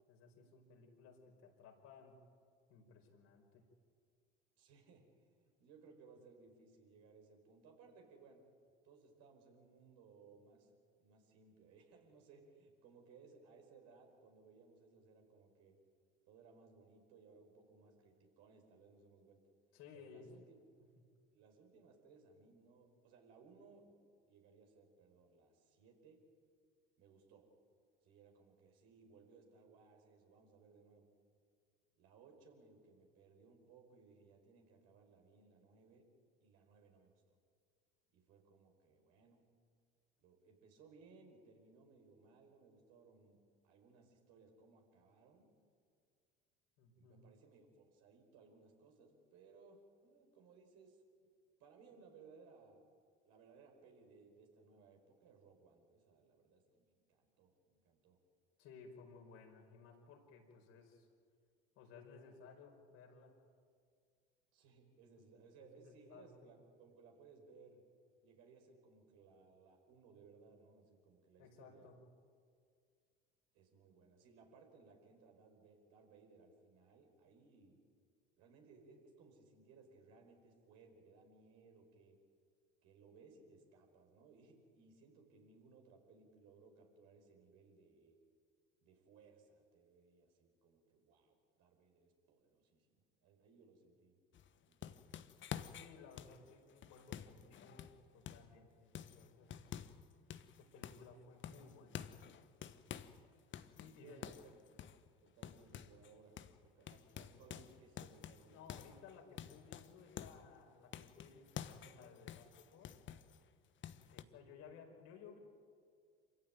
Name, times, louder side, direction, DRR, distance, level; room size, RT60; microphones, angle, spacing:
voice 1, 0.1-2.2 2.7-3.7 19.7-20.4 21.0-21.1 46.8-47.3 58.6-61.1 61.8-63.4 65.6-66.3 71.4-72.0 95.7-99.5 100.5-102.1 103.7-104.2 108.5-113.0 114.1-115.4, left 5 dB, 60° left, 3 dB, 4.6 m, -59 dB
voice 2, 4.6-8.4 8.8-10.7 11.0-15.8 16.2-19.4 19.9-20.6 21.3-24.0 24.3-26.2 27.0-27.5 28.0-31.1 32.0-36.1 36.4-37.4 38.1-39.4 40.2-45.5 47.0-51.0 51.6-52.8 53.2-58.2 64.5-67.8 68.2-71.9 73.5-77.8 78.3-82.2 82.8-88.2 88.8-94.2 94.7-95.2 103.8-104.8 105.2-108.7, right 4 dB, 60° right, 3 dB, 5.2 m, -64 dB
boxing bag in a room, 94.3-98.5 98.9-100.0 100.3-101.1 101.4-103.2 103.5-106.1 106.4-106.6 106.9-110.4 110.9-113.4 113.8-114.2, left 9 dB, 40° left, 1.2 m, -50 dB
27.0 x 15.0 x 9.4 m, 2.1 s
hypercardioid pair, 65°, 29 cm